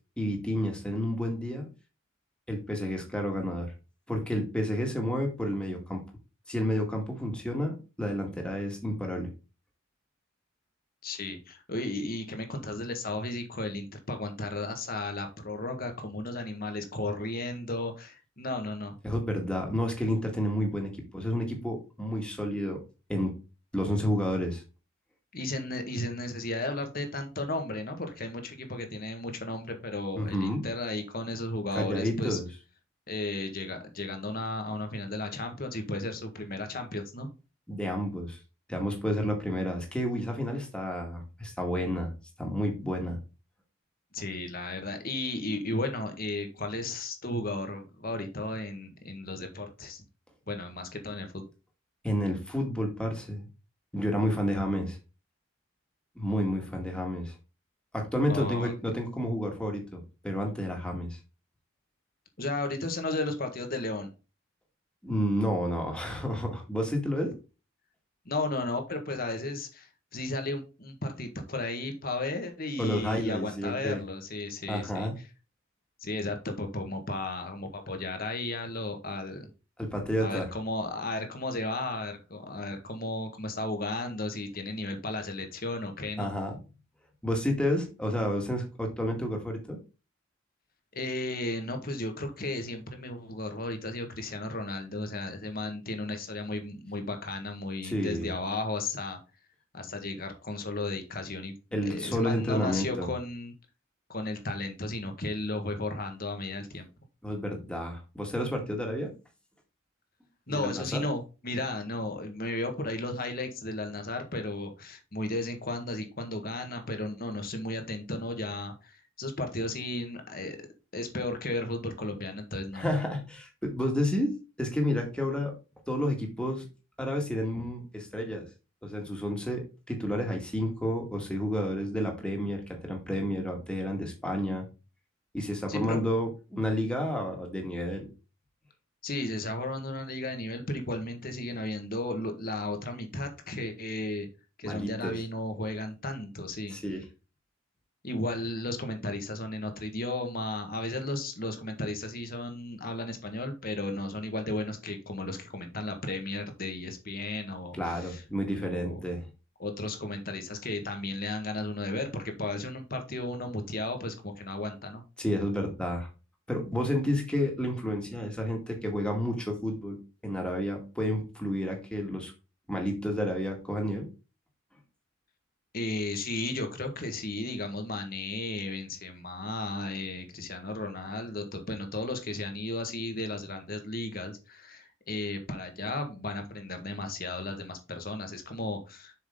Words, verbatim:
y Vitinha está en un buen día, el P S G es claro ganador, porque el P S G se mueve por el mediocampo. Si el mediocampo funciona, la delantera es imparable. Sí, Uy, ¿y qué me contás del estado físico del Inter para aguantar hasta la prórroga como unos animales corriendo? No, no, no. Eso es verdad. No, es que el Inter tiene muy buen equipo. O sea, es un equipo muy sólido en los once jugadores. Y sin, ne- y sin necesidad de hablar de tanto nombre, ¿no? Porque hay mucho equipo que tiene mucho nombre, pero el Ujú. Inter ahí con esos jugadores, pues Calladitos. eh, llega, llegando a una, a una final de la Champions y puede ser su primera Champions, ¿no? De ambos. De ambos puede ser la primera. Es que, uy, esa final está, está buena. Está muy buena. Sí, la verdad. Y, y, y bueno, eh, ¿cuál es tu jugador favorito en, en los deportes? Bueno, más que todo en el fútbol. En el fútbol, parce, yo era muy fan de James. Muy, muy fan de James. Actualmente no tengo, no tengo como jugador favorito, pero antes era James. O sea, ahorita usted no ve los partidos de León. No, no. ¿Vos sí te lo ves? No, no, no, pero pues a veces sí sale un, un partidito por ahí para ver O los y, y highlights, ¿sí aguanta o qué? verlo. Sí, sí, sí. Ajá. Sí, exacto, po- como para como pa apoyar ahí a lo, al, Al a ver Patriota. cómo, a ver cómo se va, a ver, co- a ver cómo, cómo está jugando, si tiene nivel para la selección o qué, ¿no? Ajá. ¿Vos sí te ves? O sea, ¿vos tienes actualmente jugador favorito? Eh, no, pues yo creo que siempre mi jugador favorito ha sido Cristiano Ronaldo, o sea, ese man tiene una historia muy, muy bacana, muy desde Sí. abajo hasta, hasta llegar con solo dedicación y El eh, ese solo es man no nació entrenamiento. con, con el talento, sino que él lo fue forjando a medida del tiempo. No es verdad. ¿Vos te ves los partidos de Arabia? ¿Del No, eso sí Al-Nassr? no, mira, no, me veo por ahí los highlights del Al-Nassr, pero muy de vez en cuando, así cuando gana, pero no, no estoy muy atento, no, ya esos partidos sí eh, es peor que ver fútbol colombiano, entonces no. ¿Vos decís? Es que mira que ahora todos los equipos árabes tienen estrellas. O sea, en sus once titulares hay cinco o seis jugadores de la Premier, que antes eran Premier, antes eran de España. Y se está Sí, pero formando una liga de nivel. sí, se está formando una liga de nivel, pero igualmente siguen habiendo lo- la otra mitad que, eh, que son de Arabia y Malitos. no juegan tanto, sí. Sí. Igual los comentaristas son en otro idioma, a veces los, los comentaristas sí son, hablan español, pero no son igual de buenos que como los que comentan la Premier de E S P N o, Claro, muy o diferente. otros comentaristas que también le dan ganas uno de ver, porque para verse un partido uno muteado, pues como que no aguanta, ¿no? Sí, eso es verdad. Pero ¿vos sentís que la influencia de esa gente que juega mucho fútbol en Arabia puede influir a que los malitos de Arabia cojan nivel? Eh, sí, yo creo que sí, digamos Mané, Benzema, eh, Cristiano Ronaldo, to- bueno, todos los que se han ido así de las grandes ligas eh, para allá van a aprender demasiado las demás personas. Es como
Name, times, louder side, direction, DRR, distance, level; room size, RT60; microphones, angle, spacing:
voice 1, 0.2-1.7 2.5-3.7 4.1-6.0 6.5-9.3 19.0-22.8 23.1-23.3 23.7-24.6 30.2-30.6 31.7-32.5 37.7-38.4 38.7-42.1 42.4-43.2 52.0-53.5 53.9-55.0 56.2-57.3 57.9-61.2 65.0-67.3 72.8-74.0 74.7-75.1 79.8-80.5 86.2-86.6 87.2-89.8 97.8-98.3 101.7-103.1 107.2-109.1 110.5-111.0 122.7-125.6 125.9-126.7 127.0-128.5 128.8-134.6 135.3-138.1 144.6-145.2 146.7-147.0 157.7-159.3 165.2-166.1 166.5-172.3 172.7-174.1, equal, 5° left, 1 dB, 2.1 m, -30 dB
voice 2, 11.0-19.0 25.3-32.4 33.1-37.3 44.1-50.0 50.5-51.5 58.3-58.7 62.4-64.1 68.3-75.1 76.0-79.5 80.2-86.3 90.9-99.2 99.7-103.5 104.1-106.9 110.5-120.6 120.9-122.9 135.7-136.0 139.0-144.3 144.6-146.8 148.0-158.2 158.6-159.0 159.6-165.0 175.7-189.1, left 2 dB, 50° left, 6 dB, 1.7 m, -34 dB
7.4 x 6.1 x 3.8 m, 0.30 s
head